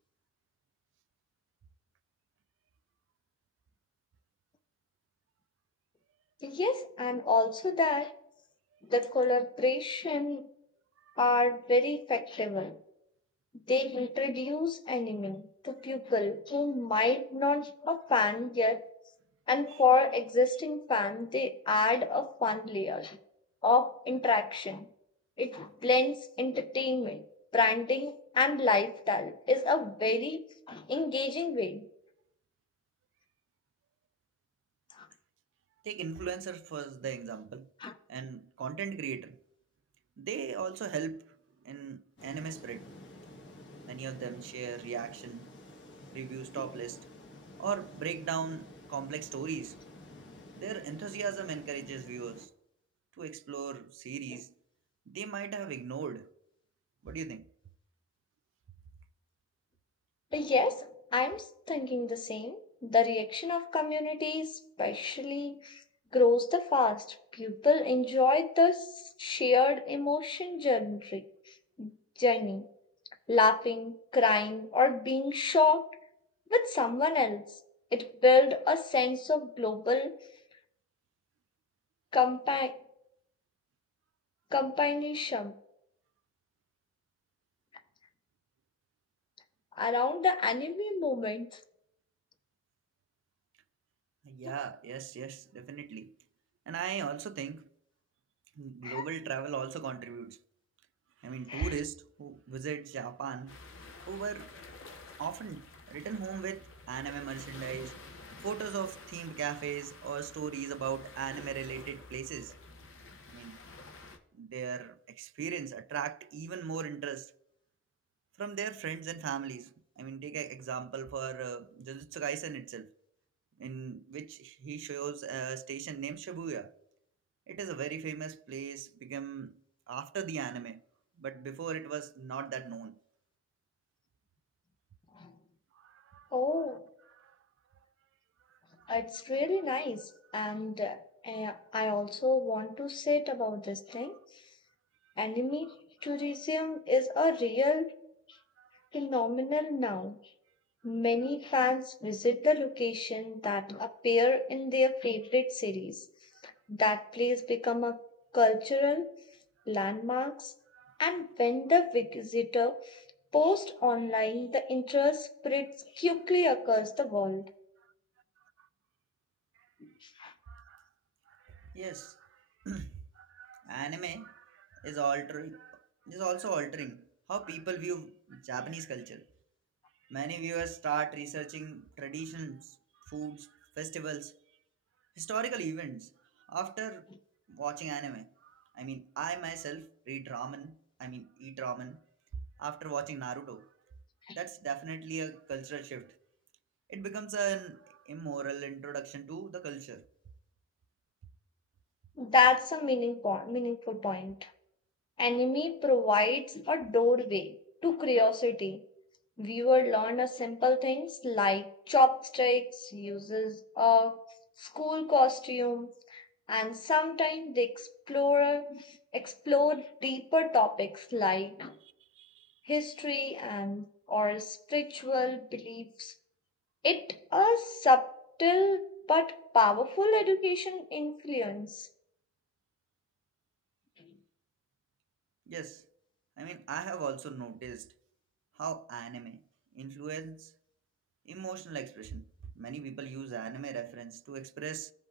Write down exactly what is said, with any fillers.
Yes, and also that the collaboration are very effective. They introduce enemy to people who might not be a fan yet, and for existing fan, they add a fun layer of interaction. It blends entertainment, branding, and lifestyle. Is a very engaging way. Take influencers for the example and content creator. They also help in anime spread. Many of them share reaction, reviews top list, or break down complex stories. Their enthusiasm encourages viewers to explore series they might have ignored. What do you think? Yes, I'm thinking the same. The reaction of communities especially grows the fast. People enjoy the shared emotion journey, journey, laughing, crying, or being shocked with someone else. It builds a sense of global compa- companionship around the anime moment. Yeah, yes, yes, definitely. And I also think global travel also contributes. I mean, tourists who visit Japan who were often return home with anime merchandise, photos of themed cafes, or stories about anime related places. I mean, their experience attract even more interest from their friends and families. I mean, take an example for uh, Jujutsu Kaisen itself, in which he shows a station named Shibuya. It is a very famous place, become after the anime, but before it was not that known. Oh, it's really nice. And uh, I also want to say it about this thing. Anime tourism is a real phenomenon now. Many fans visit the location that appear in their favorite series. That place become a cultural landmarks, and when the visitor post online, the interest spreads quickly across the world. Yes, anime is altering is also altering how people view Japanese culture. Many viewers start researching traditions, foods, festivals, historical events after watching anime. I mean, I myself read ramen. I mean, eat ramen after watching Naruto. That's definitely a cultural shift. It becomes an immoral introduction to the culture. That's a meaning point, meaningful point. Anime provides a doorway to curiosity. Viewer learn a simple things like chopsticks, uses a school costume, and sometimes they explore explore deeper topics like history and or spiritual beliefs. It a subtle but powerful education influence. Yes, I mean, I have also noticed how anime influence emotional expression. Many people use anime reference to express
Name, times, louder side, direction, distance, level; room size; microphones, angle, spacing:
voice 1, 6.4-8.1 8.9-10.5 11.2-12.8 13.7-18.8 19.5-23.2 23.6-24.9 25.4-27.2 27.5-30.4 30.7-31.9 37.8-37.9 46.6-46.7 60.3-64.5 64.8-65.8 66.1-67.0 67.3-68.9 69.2-71.2 71.8-71.9 72.2-72.6 73.3-75.8 76.5-77.4 77.9-80.1 82.1-82.7 84.5-85.5 89.8-91.5 98.8-99.0 101.5-101.7 135.2-135.3 136.3-136.8 138.9-140.0 140.3-141.0 141.2-144.2 145.2-145.7 146.0-147.9 148.9-150.2 150.8-155.9 156.7-158.0 158.3-159.1 159.7-160.5 161.0-163.0 163.3-167.5 170.2-170.3 194.3-194.4 202.2-204.5 205.2-207.5 207.8-208.8 209.4-214.2 214.6-218.8 219.1-221.7 222.7-226.1 226.8-227.0 227.3-228.1 228.4-228.8 229.1-231.9, left 3 dB, 25° left, 0.4 m, -28 dB
voice 2, 35.8-37.7 38.1-39.4 40.2-41.2 41.6-42.9 43.9-45.5 46.1-47.0 47.6-49.8 50.6-52.5 53.2-54.5 55.1-56.3 57.0-57.5 94.2-96.2 96.7-97.7 98.6-100.4 101.2-103.6 104.1-104.5 105.2-108.0 108.4-112.5 113.3-113.6 114.3-117.3 118.4-122.9 123.6-126.7 127.5-129.6 129.9-130.8 131.2-133.0 135.8-136.3 137.1-137.4 138.8-138.9 143.9-144.2 148.6-148.7 160.7-160.9 170.5-170.8 171.3-175.8 176.1-179.3 180.1-182.7 183.1-184.3 185.2-186.1 186.5-187.1 187.5-192.0 192.6-193.7 194.3-196.1 196.9-200.0 222.2-222.5 235.5-235.8 236.4-237.9 238.6-239.4 239.7-240.5 241.3-244.9, right 7 dB, 70° right, 0.3 m, -38 dB
sound 1, 42.2-52.5, left 1 dB, 60° left, 1.2 m, -51 dB
sound 2, 103.5-114.2, left 3 dB, 85° left, 0.8 m, -50 dB
15.0 x 5.1 x 2.4 m
head